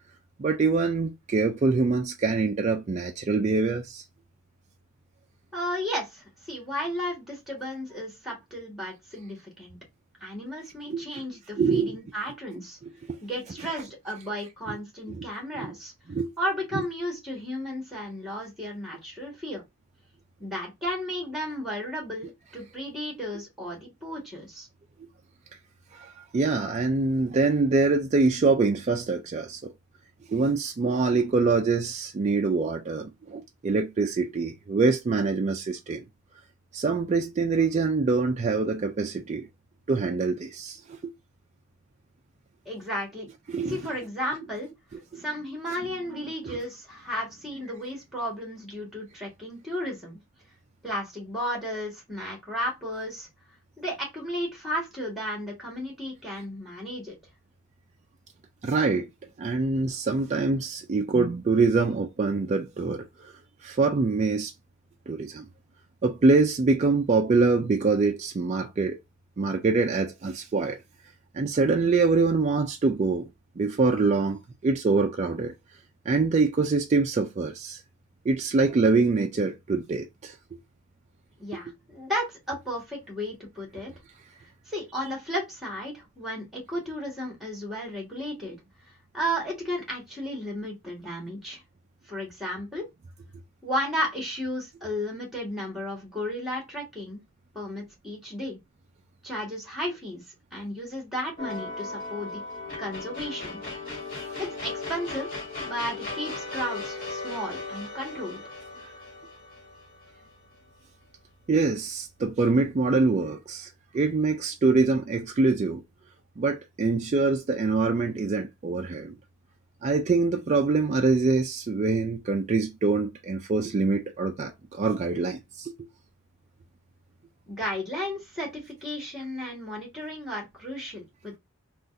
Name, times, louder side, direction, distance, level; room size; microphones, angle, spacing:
voice 1, 0.4-4.0 10.9-11.2 11.6-12.0 12.8-13.2 14.7-14.8 15.1-15.3 15.5-15.7 16.1-16.3 16.7-16.8 25.9-29.7 30.3-36.0 36.7-39.5 39.9-41.1 43.5-43.8 45.1-45.2 45.7-45.8 46.4-46.6 58.6-59.1 59.4-63.3 63.6-64.5 65.1-65.4 66.0-69.0 69.4-70.8 71.3-73.3 73.6-75.5 76.1-77.8 78.3-80.4 81.5-81.6 108.8-108.9 111.5-115.8 116.4-119.1 119.8-125.7, right 3 dB, 35° right, 0.3 m, -25 dB
voice 2, 5.5-9.8 10.2-12.8 13.2-15.9 16.4-19.6 20.4-24.7 42.6-43.3 43.7-44.7 45.2-50.2 50.8-53.3 53.8-57.1 81.4-83.9 84.7-88.6 89.1-91.6 92.1-92.9 93.6-97.2 97.5-98.6 99.2-100.2 100.5-102.4 102.8-103.6 104.4-105.3 105.6-108.4 127.5-131.4, equal, ahead, 1.6 m, -34 dB
sound 1, 101.4-110.6, left 3 dB, 40° left, 1.7 m, -37 dB
3.8 x 2.4 x 2.5 m
head